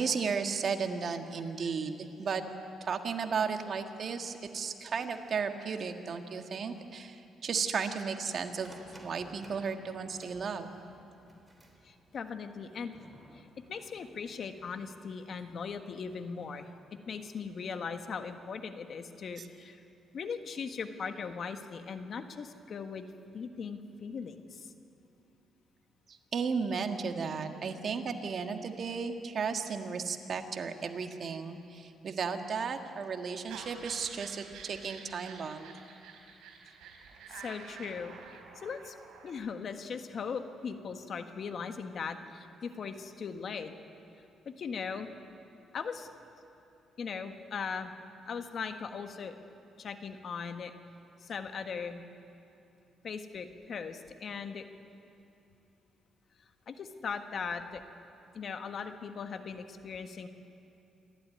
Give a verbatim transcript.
Easier said than done, indeed. But talking about it like this, it's kind of therapeutic, don't you think? Just trying to make sense of why people hurt the ones they love. Definitely. And it makes me appreciate honesty and loyalty even more. It makes me realize how important it is to really choose your partner wisely and not just go with fleeting feelings. Amen to that. I think at the end of the day, trust and respect are everything. Without that, a relationship is just a ticking time bomb. So true. So let's, you know, let's just hope people start realizing that before it's too late. But you know, I was, you know, uh, I was like also checking on some other Facebook posts, and I just thought that, you know, a lot of people have been experiencing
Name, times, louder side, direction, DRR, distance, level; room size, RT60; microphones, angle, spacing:
voice 1, 0.0-2.4 2.8-10.8 19.4-19.5 26.1-35.7, right 5 dB, 50° right, 5 dB, 1.5 m, -34 dB
sound 1, 8.6-16.7, right 1 dB, 20° right, 3.3 m, -59 dB
voice 2, 11.8-13.0 13.3-13.4 13.7-16.7 17.1-19.8 20.1-23.0 23.3-24.7 37.3-38.9 39.2-43.7 44.4-45.1 45.7-46.1 47.0-47.9 48.2-49.3 49.8-50.7 51.2-52.0 53.0-54.6 56.7-57.8 58.3-60.3, left 5 dB, 55° left, 7 dB, 1.5 m, -39 dB
sound 2, 33.5-39.5, right 5 dB, 90° right, 4.4 m, -49 dB
27.5 x 12.0 x 9.5 m, 2.8 s
cardioid pair, 90°, 0 cm